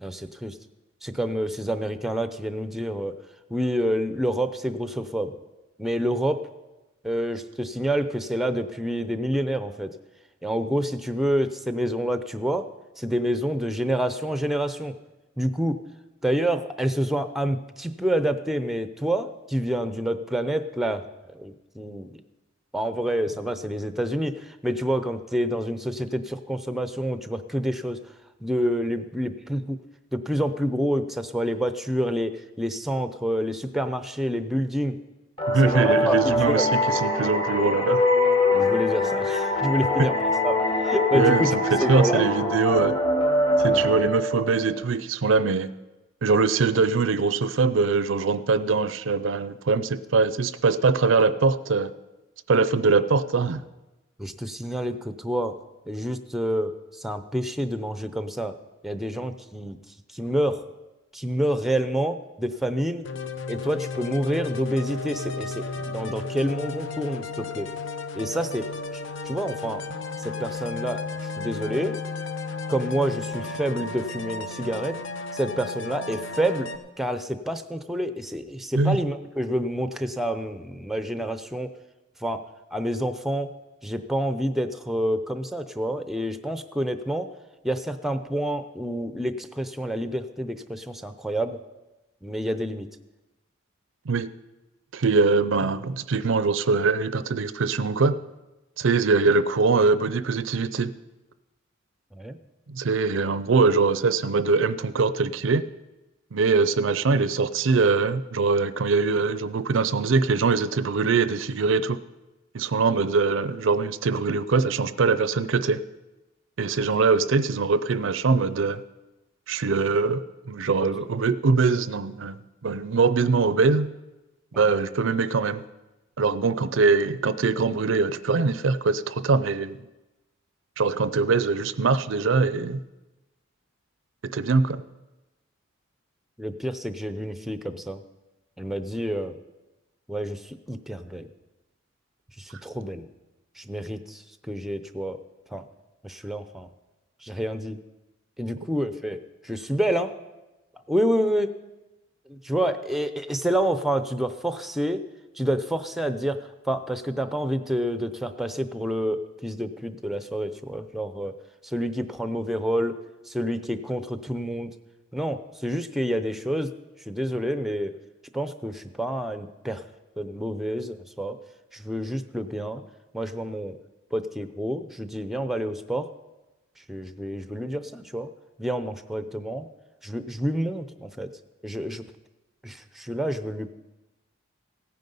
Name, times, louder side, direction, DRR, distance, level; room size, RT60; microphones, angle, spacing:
voice 1, 0.0-0.6 1.0-3.2 3.5-5.3 5.8-6.5 7.0-9.9 10.4-12.7 13.0-14.9 15.4-15.8 16.2-21.1 21.3-22.2 22.7-28.0 28.4-29.8 30.1-35.0 35.6-36.7 38.5-40.1 40.4-41.5 41.8-42.3 43.6-44.0 54.2-55.6 55.9-58.6 58.8-59.8 60.1-60.6 61.1-63.0 63.5-67.7 68.1-68.7 69.2-69.9 70.2-72.0 72.7-75.0 75.3-76.7 77.0-81.7 82.2-82.4 82.7-83.5 83.8-87.3 87.6-91.6 92.2-92.9 102.1-102.4 120.8-120.9 136.4-138.0 138.6-139.4 140.1-141.3 142.4-143.1 143.6-145.2 145.5-145.7 146.0-146.7 147.2-147.8 148.4-149.2 149.4-150.1 150.9-151.5 152.3-155.0 155.4-161.3 161.6-162.9 163.3-164.7 165.1-166.7 167.1-167.9 168.3-169.8 170.2-171.4 171.7-172.8 173.1-173.8 174.1-176.1 176.9-178.3 178.6-179.7 180.0-181.3 181.6-182.0 182.6-183.7, equal, ahead, 9 dB, 0.6 m, -28 dB
sound 1, 35.4-44.8, left 2 dB, 25° left, 1.4 m, -23 dB
voice 2, 35.5-38.0 40.0-40.1 41.1-43.0 43.6-45.7 46.2-51.9 52.5-53.6 78.8-79.0 94.1-94.3 94.9-98.1 98.8-100.9 102.7-105.6 106.3-112.0 112.5-115.8 116.6-118.8 119.5-122.4 122.6-123.9 124.5-125.6 126.2-129.8 130.8-132.8 134.2-134.8, right 4 dB, 70° right, 14 dB, 0.5 m, -22 dB
sound 2, 63.0-76.8, left 4 dB, 70° left, 0.9 m, -34 dB
16.5 x 9.4 x 5.4 m, 1.0 s
head